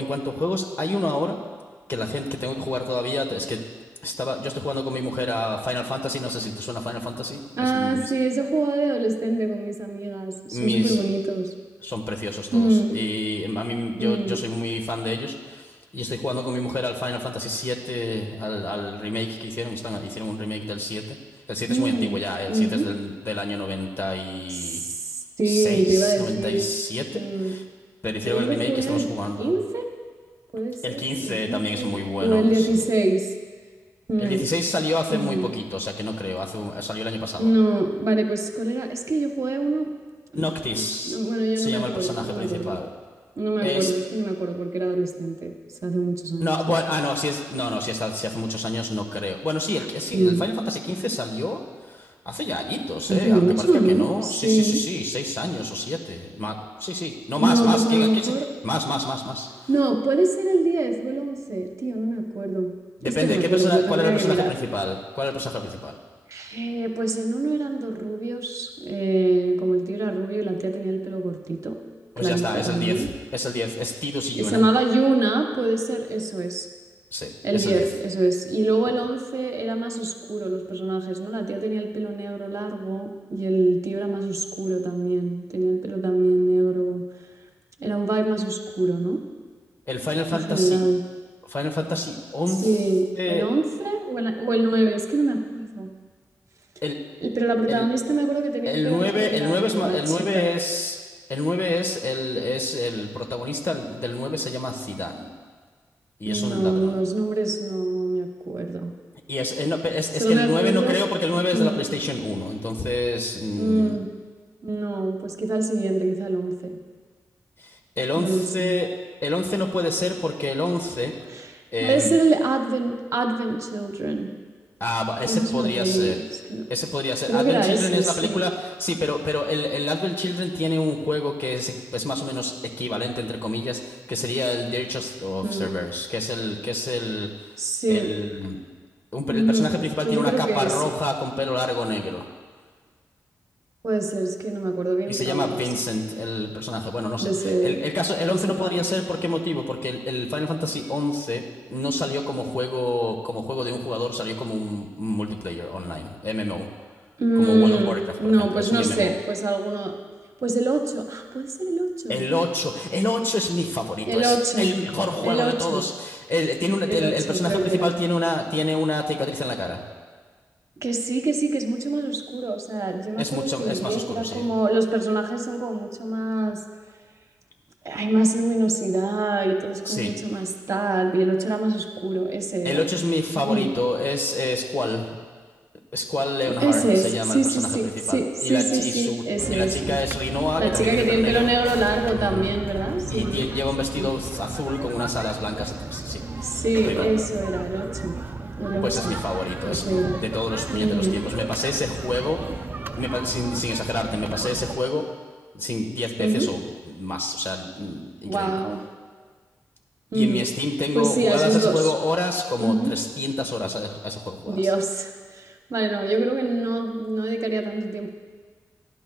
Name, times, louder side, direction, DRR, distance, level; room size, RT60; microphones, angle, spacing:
voice 1, 0.0-1.4 1.9-3.6 4.0-8.1 10.5-11.0 11.8-21.2 21.5-24.8 25.4-27.6 28.0-29.5 30.8-32.7 34.2-37.5 40.3-41.2 41.6-42.9 43.6-43.9 46.4-58.3 58.6-59.7 63.0-66.0 72.2-74.6 77.1-77.8 78.9-79.0 89.9-90.8 91.4-92.8 93.2-93.5 96.8-97.0 97.7-97.9 98.7-101.0 101.3-105.3 106.2-107.0 109.3-114.0 117.6-118.9 119.2-121.1 121.7-122.1 124.8-126.2 126.7-137.6 137.9-138.6 139.1-142.3 145.1-151.4 151.7-156.7 157.4-158.0 158.4-159.1 162.1-169.8 173.2-174.5 179.8-180.1 182.6-185.1 185.9-189.2 189.5-191.5 192.1-192.5 193.1-197.1 198.8-202.6 203.0-205.0 205.5-208.6 210.1-214.7, left 2 dB, 40° left, 4 dB, 1.4 m, -27 dB
voice 2, 7.6-11.5 12.5-13.0 14.0-14.4 21.7-22.2 22.5-22.9 24.6-24.9 25.4-26.6 27.1-27.5 28.2-29.1 29.4-29.9 30.5-33.3 34.1-34.5 35.1-35.5 37.4-39.9 40.3-40.5 40.7-42.8 43.4-45.5 45.8-46.8 50.1-50.5 53.1-54.8 57.4-58.5 59.7-62.7 63.0-64.5 66.3-71.8 72.2-73.1 74.3-76.7 77.4-87.0 87.8-89.2 90.3-91.0 92.6-95.9 97.2-100.5 106.3-108.9 110.2-111.0 111.5-111.9 113.5-114.1 114.6-116.8 118.1-118.8 121.3-121.5 121.8-124.3 125.2-126.7 127.3-128.4 135.4-135.7 137.6-138.1 139.3-140.9 143.8-145.6 147.2-147.8 148.3-148.8 157.2-160.0 160.4-162.3 164.1-164.7 165.2-165.8 166.8-167.9 170.8-176.6 177.8-182.8 183.3-183.7 186.5-190.0 190.6-193.4 194.0-194.1 196.4-198.2 198.6-199.1 199.6-200.2 200.7-201.2 206.2-206.5 208.3-208.8 210.1-210.5 210.9-211.9 212.5-212.9 214.5-218.1, right 2 dB, 55° right, 4 dB, 1.0 m, -24 dB
sound 1, 189.4-204.8, right 3 dB, 35° right, 0.5 m, -33 dB
sound 2, 190.9-196.8, left 1 dB, 55° left, 2.9 m, -41 dB
18.5 x 11.0 x 2.4 m, 1.5 s
cardioid pair, 70°, 6 cm